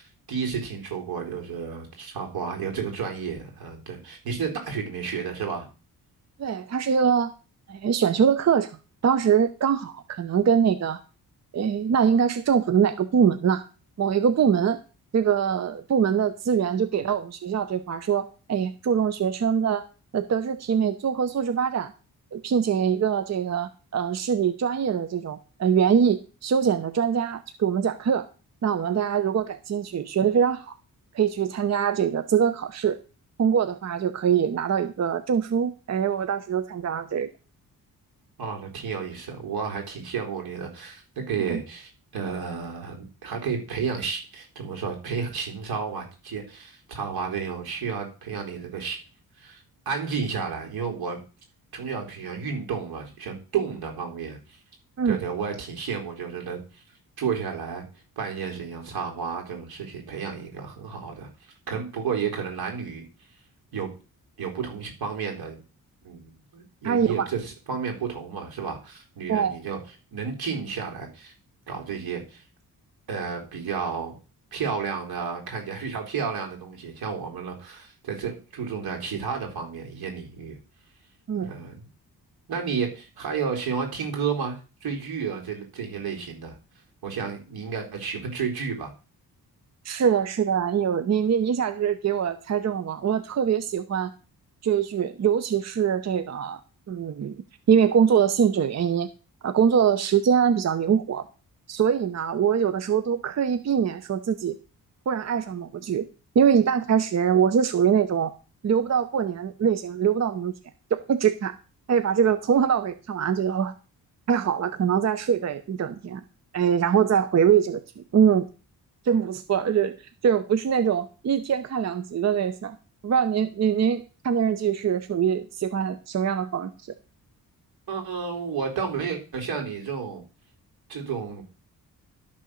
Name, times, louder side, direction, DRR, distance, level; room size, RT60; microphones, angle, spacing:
voice 1, 0.0-5.7 38.4-49.0 49.4-51.2 51.7-54.6 55.0-56.8 57.2-57.9 58.2-63.0 63.7-63.9 64.4-65.6 66.0-69.8 70.1-71.3 71.7-72.4 73.1-74.1 74.5-80.6 81.4-81.9 82.5-86.6 87.0-88.9 127.9-130.2 130.9-131.4, right 6 dB, 85° right, 1 dB, 4.4 m, -32 dB
voice 2, 6.4-7.3 7.7-8.8 9.0-11.0 11.5-13.6 14.0-14.8 15.1-19.8 20.1-21.9 22.3-28.3 28.6-30.7 31.1-33.0 33.4-37.3 41.5-41.6 55.0-55.2 66.8-67.3 69.3-69.6 81.3-81.5 89.8-94.1 94.6-96.6 96.9-97.4 97.7-99.1 99.4-101.2 101.7-104.6 105.1-106.1 106.3-108.3 108.6-110.5 110.9-111.5 111.9-113.7 114.3-116.2 116.5-118.4 119.1-119.9 120.2-122.8 123.0-126.7, right 7 dB, 45° right, 12 dB, 0.8 m, -23 dB
12.0 x 6.7 x 6.4 m, 0.33 s
wide cardioid pair, 155°, 36 cm